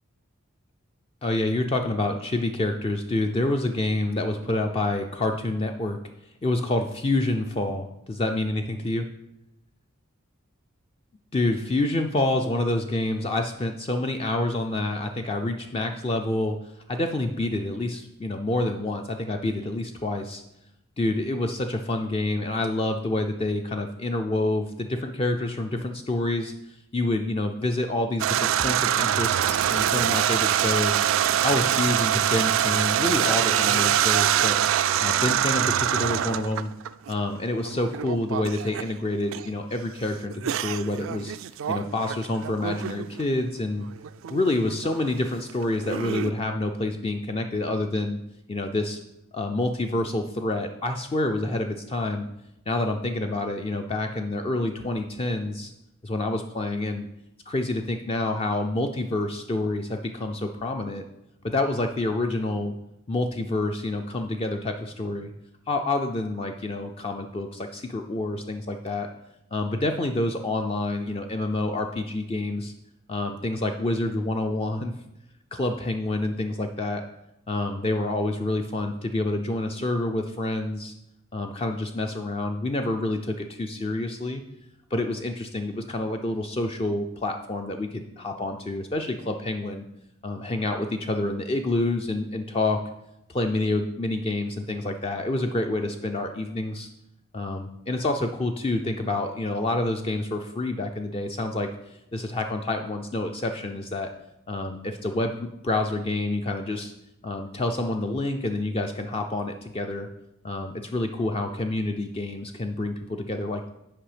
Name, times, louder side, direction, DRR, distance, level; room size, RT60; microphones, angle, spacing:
voice 1, 1.2-6.0 6.4-9.1 11.3-16.6 16.9-20.4 21.0-31.0 31.4-34.6 35.0-36.7 37.1-41.3 41.7-43.9 44.3-48.2 48.5-49.0 49.3-52.3 52.7-55.7 56.0-57.1 57.5-61.0 61.4-62.7 63.1-65.3 65.7-69.1 69.5-72.7 73.1-74.9 75.5-77.0 77.5-80.9 81.3-84.4 84.9-89.8 90.2-92.8 93.3-96.9 97.3-104.1 104.5-106.9 107.2-110.1 110.4-113.7, left 2 dB, 25° left, 4 dB, 0.4 m, -28 dB
sound 1, 28.2-37.1 37.6-38.8 39.3-39.5 40.3-43.2 43.8-44.4 44.7-46.3, right 10 dB, 65° right, 0.3 m, -24 dB
8.8 x 5.4 x 5.0 m, 0.86 s
head